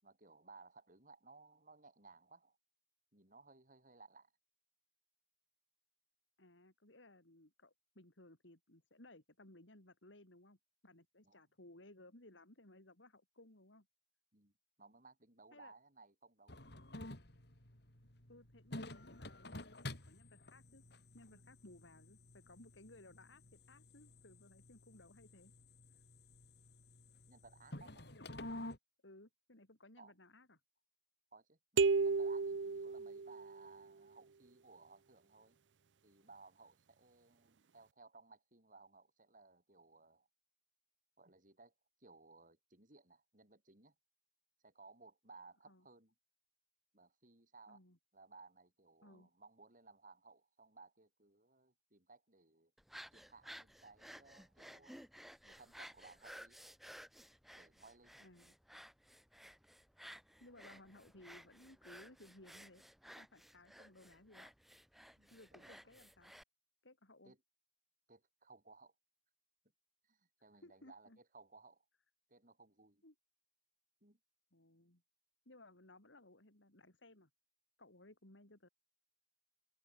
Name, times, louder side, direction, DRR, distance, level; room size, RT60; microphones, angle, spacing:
voice 1, 0.0-2.6 3.1-4.3 11.2-11.4 14.3-14.5 14.8-16.6 21.3-21.4 27.3-28.1 30.0-30.1 31.3-35.6 36.0-40.3 41.2-41.7 42.0-43.9 44.6-46.1 46.9-47.8 48.1-52.7 53.1-55.1 55.4-56.6 57.5-58.2 65.2-65.7 67.2-67.4 68.1-68.9 70.0-71.8 72.3-73.0 74.0-74.2, right 3 dB, 45° right, 7.7 m, -61 dB
voice 2, 6.4-10.6 10.8-13.9 15.5-15.7 18.3-20.8 21.1-25.5 28.1-28.8 29.0-30.6 45.7-45.8 47.7-48.0 49.0-49.3 58.2-58.5 60.4-62.8 63.2-64.5 65.3-66.3 66.8-67.3 70.6-71.2 73.0-73.1 74.5-75.0 75.4-77.3 77.8-78.7, left 1 dB, 90° left, 4.7 m, -61 dB
sound 1, 16.5-28.8, left 1 dB, 60° left, 4.8 m, -51 dB
sound 2, 31.8-33.7, right 4 dB, 75° right, 0.6 m, -33 dB
sound 3, 52.8-66.4, equal, ahead, 2.8 m, -56 dB
open air
head